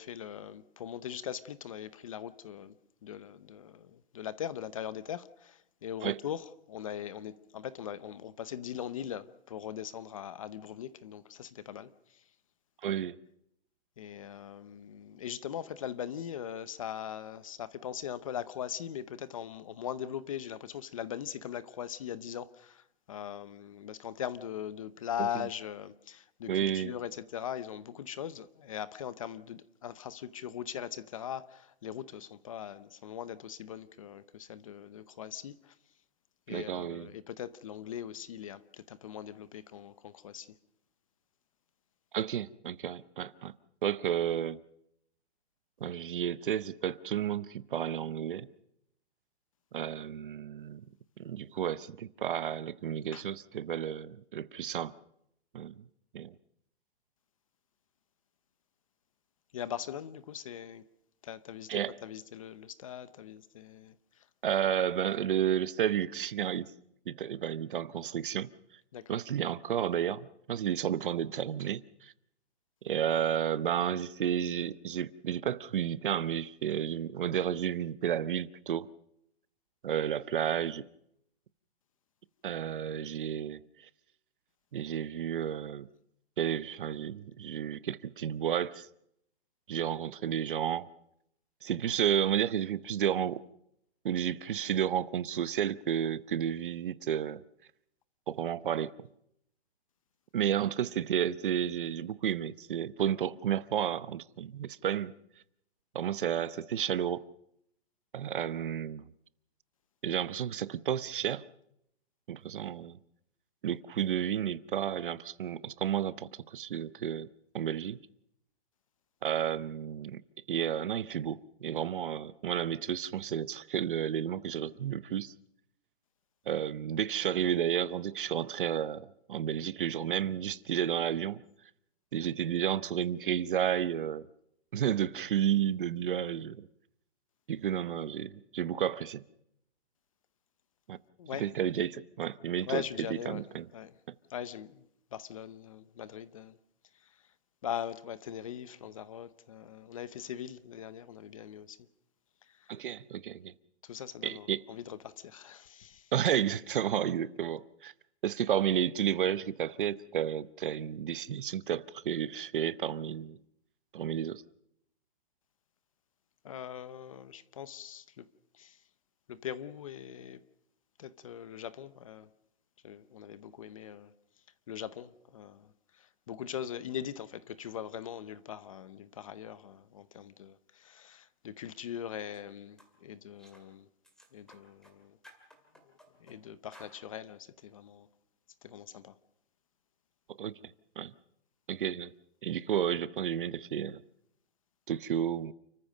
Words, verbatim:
fait le, pour monter jusqu'à Split, on avait pris la route euh, de, la- de, de la Terre, de l'intérieur des terres. Et au Oui, retour, on a, on est, en fait, on, a, on, on passait d'île en île pour redescendre à, à Dubrovnik. Donc ça, c'était pas mal. oui, Et, euh, et justement, en fait, l'Albanie, euh, ça, ça fait penser un peu à la Croatie, mais peut-être en, en moins développé. J'ai l'impression que c'est- l'Albanie, c'est comme la Croatie il y a dix ans. Euh, parce qu'en termes de, de ok. plage, euh, de Oui, culture, et cetera, ils ont beaucoup de choses. Et après, en termes d'infrastructure routière, et cetera, les routes sont pas, sont loin d'être aussi bonnes que, que celles de, de Croatie. Et, d'accord, euh, oui. et peut-être l'anglais aussi, il est un- peut-être un peu moins développé qu'en qu'en Croatie. Ok, ok, ouais, ouais. C'est vrai que quand j'y étais, c'est pas tout le monde qui parlait anglais. Euh, du coup, ouais, c'était pas la communication, c'était pas le, le plus simple. Ouais. Et, Et à Barcelone, du coup, c'est, t'as, t'as visité quoi? T'as et, visité le, le stade, t'as visité... euh, ben, le, le stade, il, il, il était ben, il était en construction. Je D'accord. pense qu'il y est encore d'ailleurs. Je pense qu'il est sur le point d'être terminé. Et euh, ben j'ai fait, j'ai j'ai j'ai pas tout visité, hein, mais j'ai fait, j'ai- on va dire j'ai visité la ville plutôt, euh, la plage. Euh, j'ai j'ai vu, euh, quel- enfin, j'ai j'ai vu quelques petites boîtes. J'ai rencontré des gens. C'est plus, euh, on va dire que j'ai fait plus de rencontres, j'ai plus fait de rencontres sociales que que de visites euh, proprement parler, quoi. Mais en tout cas, c'était, c'était- j'ai j'ai beaucoup aimé. C'est pour une pre- première fois en, en Espagne. Vraiment, c'est c'est assez chaleureux. Euh, j'ai l'impression que ça coûte pas aussi cher. J'ai l'impression, euh, le coût de vie n'est pas, j'ai l'impression, en tout cas moins important que celui que, qu'en Belgique. Euh, et euh, non, il fait beau. Et vraiment, euh, moi, la météo, souvent, c'est le truc- le- l'élément que j'ai retenu le plus. Euh, dès que je suis arrivé d'ailleurs, dès que je suis rentré euh, en Belgique le jour même, juste déjà dans l'avion, et j'étais déjà entouré de grisailles, euh, de pluie, de nuages. Du coup, non, non, j'ai j'ai beaucoup apprécié. Ouais. Je sais pas Ouais, si t'avais déjà été. Ouais, imagine ouais, toi je suis qui t'as déjà déjà allé, été en ouais. Espagne. Ouais, ouais, j'aime Barcelone, euh, Madrid, euh, bah, ouais, Tenerife, Lanzarote. Euh, on avait fait Séville l'année dernière, on avait bien aimé aussi. Ok, ok, ok. Tout ça, ça donne Et, en- et... envie de repartir. Ouais, exactement, exactement. Est-ce que parmi les, tous les voyages que t'as fait, est-ce que t'as, t'as une destination que t'as préférée parmi, parmi les autres? Euh, je pense le, le Pérou et peut-être euh, le Japon. Euh, j'ai- on avait beaucoup aimé euh, le Japon. Euh, beaucoup de choses inédites en fait que tu vois vraiment nulle part, euh, nulle part ailleurs euh, en termes de, de culture et, et de, et de, et de parc naturel. C'était vraiment, c'était vraiment sympa. Ok, ouais. Ok, je note. Et du coup, euh, je pense que j'ai bien fait euh, Tokyo.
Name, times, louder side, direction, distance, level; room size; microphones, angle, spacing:
voice 1, 0.0-2.7 3.0-11.9 14.0-35.7 36.5-40.5 53.1-53.2 59.5-60.8 61.2-63.9 68.9-69.2 141.2-141.5 142.7-143.4 143.7-143.9 144.3-144.8 145.1-146.6 147.6-151.8 152.5-152.7 153.8-156.1 166.4-168.3 168.5-168.8 169.3-170.4 171.0-172.3 172.8-174.1 174.7-175.7 176.0-183.9 184.3-185.2 186.2-188.1 188.6-189.2, left 9 dB, 30° left, 0.7 m, -41 dB
voice 2, 12.8-13.2 25.2-25.5 26.5-26.9 36.5-37.1 42.1-43.5 43.8-44.6 45.8-48.5 49.7-50.9 51.2-54.9 55.5-55.8 56.1-56.3 61.7-62.0 64.4-66.7 67.1-68.5 69.1-72.1 72.8-78.9 79.8-80.9 82.4-83.9 84.7-85.9 86.4-88.9 89.7-90.9 91.6-93.4 94.0-97.4 98.3-99.1 100.3-105.1 105.9-107.2 108.1-109.1 110.0-111.5 112.3-113.0 113.6-117.3 117.5-118.0 119.2-120.2 120.5-125.3 126.5-131.4 132.1-134.3 134.7-136.7 137.5-139.2 140.9-141.0 141.4-142.8 143.1-143.7 144.1-144.2 152.7-153.5 154.2-154.7 156.1-157.9 158.2-163.4 163.9-164.4 190.4-191.1 191.7-192.1 192.4-194.0 194.9-195.5, right 9 dB, 50° right, 0.8 m, -32 dB
sound 1, 182.2-182.4 182.8-182.9 183.4-183.7 184.0-185.0 185.2-186.4 186.7-187.0, equal, ahead, 2.2 m, -57 dB
29.5 x 14.5 x 6.5 m
hypercardioid pair, 170°, 34 cm